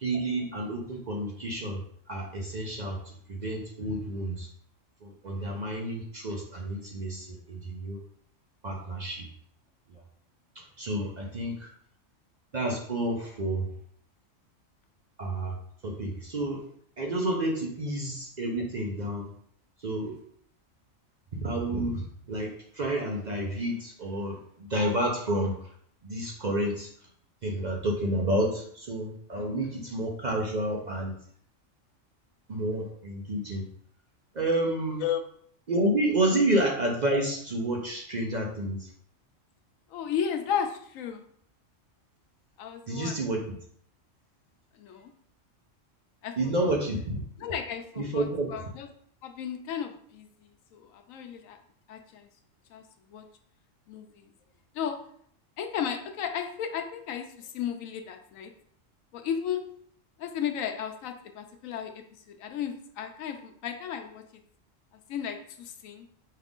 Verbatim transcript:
healing, and open communication are essential to prevent old wounds from undermining trust and intimacy in the new partnership. Yeah. So I think that's all for our topic. So I just wanted to ease everything down. So I will like try and divert or divert from this current thing we are talking about. So I will make it more casual and more engaging. Um, was it was it your advice to watch Stranger Things? Oh yes, that's true. I was the Did you one. still watch it? No, I You did not forgot. watch it. Not like I You forgot, but forgot. I've just I've been kind of busy, so I've not really had, had chance chance to watch movies. Though anytime I okay, I think I think I used to see movie late at night, but even let's say maybe I, I'll start a particular episode. I don't even I can't even by the time I watch it, I've seen like two scenes.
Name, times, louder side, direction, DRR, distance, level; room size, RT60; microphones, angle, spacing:
voice 1, 0.0-1.8 2.1-4.5 5.0-8.0 8.6-9.2 9.9-10.0 10.6-11.7 12.5-13.7 15.2-15.5 15.8-16.7 17.0-19.3 19.8-20.2 21.3-25.7 26.0-26.9 27.4-31.1 32.5-33.7 34.3-35.0 35.7-38.9 42.9-43.4 46.4-47.2 48.0-48.5, right 1 dB, 50° right, 0 dB, 0.6 m, -30 dB
voice 2, 39.9-41.2 42.6-43.2 44.8-45.1 46.2-46.3 47.4-48.9 49.2-51.6 51.9-52.3 52.7-52.8 53.1-53.2 53.9-54.3 54.7-55.0 55.6-58.5 59.1-59.6 60.2-61.9 62.3-64.2 65.1-66.0, left 8 dB, 85° left, 6 dB, 1.0 m, -34 dB
5.5 x 2.4 x 3.5 m, 0.63 s
omnidirectional pair, 1.3 m